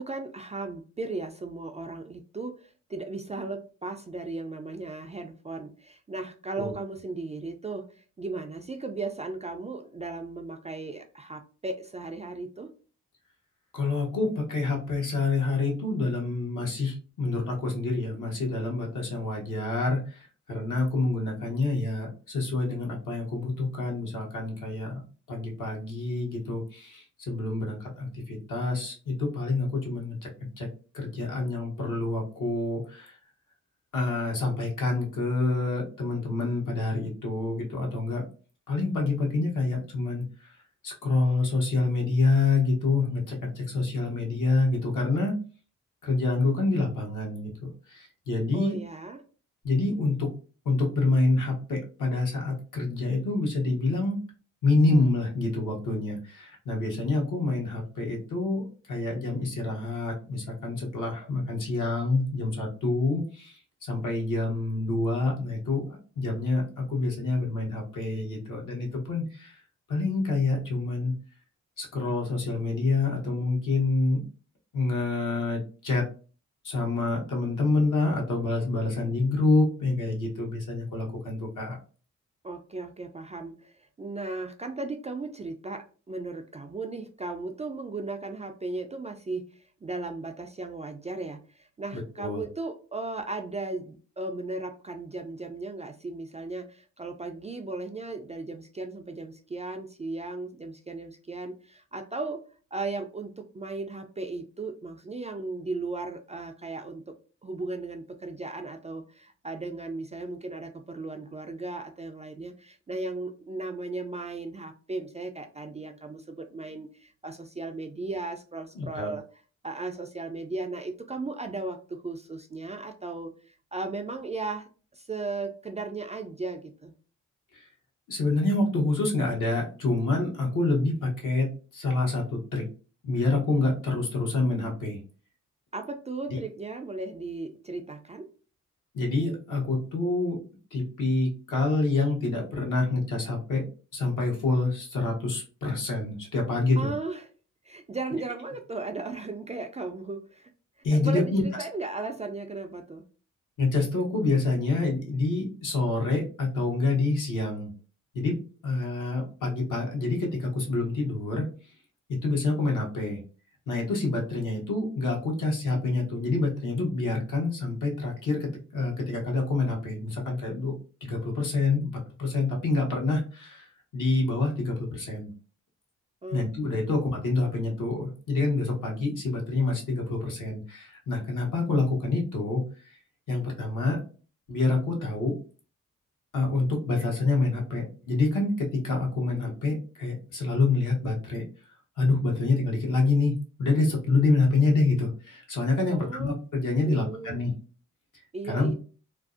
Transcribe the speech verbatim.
Itu kan hampir ya semua orang itu tidak bisa lepas dari yang namanya handphone. Nah, kalau Betul. kamu sendiri tuh, gimana sih kebiasaan kamu dalam memakai H P sehari-hari tuh? Kalau aku pakai H P sehari-hari itu dalam masih menurut aku sendiri ya, masih dalam batas yang wajar, karena aku menggunakannya ya sesuai dengan apa yang aku butuhkan. Misalkan kayak pagi-pagi gitu, sebelum berangkat aktivitas, itu paling aku cuma ngecek-ngecek kerjaan yang perlu aku Eee, sampaikan ke teman-teman pada hari itu gitu, atau enggak paling pagi-paginya kayak cuman scroll sosial media gitu, ngecek-ngecek sosial media gitu, karena kerjaanku kan di lapangan gitu. Oh Jadi ya? jadi untuk untuk bermain H P pada saat kerja itu bisa dibilang minim lah gitu waktunya. Nah, biasanya aku main H P itu kayak jam istirahat, misalkan setelah makan siang jam satu sampai jam dua. Nah itu jamnya aku biasanya bermain H P gitu, dan itu pun paling kayak cuman scroll sosial media atau mungkin nge-chat sama temen-temen lah, atau balas-balasan di grup, yang kayak gitu biasanya aku lakukan tuh, Kak. Oke oke, paham. Nah, kan tadi kamu cerita, menurut kamu nih, kamu tuh menggunakan H P-nya itu masih dalam batas yang wajar ya. Nah, kamu Betul. itu, eee, ada, eee, menerapkan jam-jamnya nggak sih? Misalnya kalau pagi bolehnya dari jam sekian sampai jam sekian, siang jam sekian jam sekian, atau, eee, yang untuk main H P itu maksudnya yang di luar, eee, kayak untuk hubungan dengan pekerjaan atau Eee, dengan misalnya mungkin ada keperluan keluarga atau yang lainnya. Nah, yang namanya main H P misalnya kayak tadi yang kamu sebut main, eee, sosial media, Iya. scroll-scroll heeh, sosial media. Nah, itu kamu ada waktu khususnya atau, eee, memang ya sekedarnya aja gitu? Sebenarnya waktu khusus nggak ada, cuman aku lebih pakai salah satu trik, biar aku nggak terus-terusan main H P. Apa tuh Jadi triknya, boleh diceritakan? Jadi aku tuh tipikal yang tidak pernah ngecas H P sampai full seratus persen setiap pagi tuh. Oh, jarang-jarang Jadi banget tuh ada orang kayak kamu. iya, Eh, jadi boleh aku ngecas diceritain nggak alasannya kenapa tuh? ngecas tuh aku biasanya di sore atau enggak di siang. Jadi, eee, pagi pa jadi ketika aku sebelum tidur, itu biasanya aku main H P. Nah itu si baterainya itu nggak aku cas si H P-nya tuh, jadi baterainya itu biarkan sampai terakhir ketik eee, ketika kali aku main H P. Misalkan kayak du tiga puluh persen, empat puluh persen, tapi nggak pernah di bawah tiga puluh persen. Nah Oh, itu udah itu aku matiin tuh H P-nya tuh. Jadi kan besok pagi si baterainya masih tiga puluh persen. Nah kenapa aku lakukan itu, yang pertama biar aku tahu, eee, untuk batasannya main H P. Jadi kan ketika aku main H P kayak selalu melihat baterai, "Aduh baterainya tinggal dikit lagi nih, udah deh stop dulu deh main H P-nya deh," gitu. Soalnya kan yang pertama oh, aku kerjanya di lapangan nih, gitu. Iya karena iya.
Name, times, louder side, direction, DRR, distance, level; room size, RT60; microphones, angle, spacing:
voice 1, 0.0-12.7 48.5-49.2 82.4-102.4 102.7-107.1 107.4-126.9 135.7-138.3 146.8-147.3 147.7-150.5 150.9-153.0 176.2-176.5 195.9-196.3 196.8-197.4 198.3-198.7, right 3 dB, 20° right, 4 dB, 0.3 m, -36 dB
voice 2, 13.7-20.2 20.5-25.0 25.3-30.2 30.6-30.7 30.9-33.1 33.9-38.2 38.7-40.2 40.8-45.4 46.0-47.5 47.9-48.7 49.6-50.3 50.6-54.2 54.6-63.5 63.8-69.6 69.9-71.1 71.8-74.2 74.7-76.0 76.6-81.8 91.9-92.4 118.8-119.1 128.1-131.5 131.7-132.7 133.0-135.0 136.3-136.4 138.9-140.4 140.7-143.6 143.9-146.9 150.8-151.4 153.6-157.7 158.1-158.4 158.6-161.5 162.2-163.2 163.7-170.7 171.0-171.9 172.2-173.7 173.9-175.3 176.3-182.6 183.3-184.0 184.5-185.3 186.3-191.4 192.0-193.3 193.6-197.5 198.5-198.7, left 3 dB, 65° left, -1 dB, 0.9 m, -27 dB
2.5 x 2.0 x 2.4 m, 0.38 s
supercardioid pair, 45°, 33 cm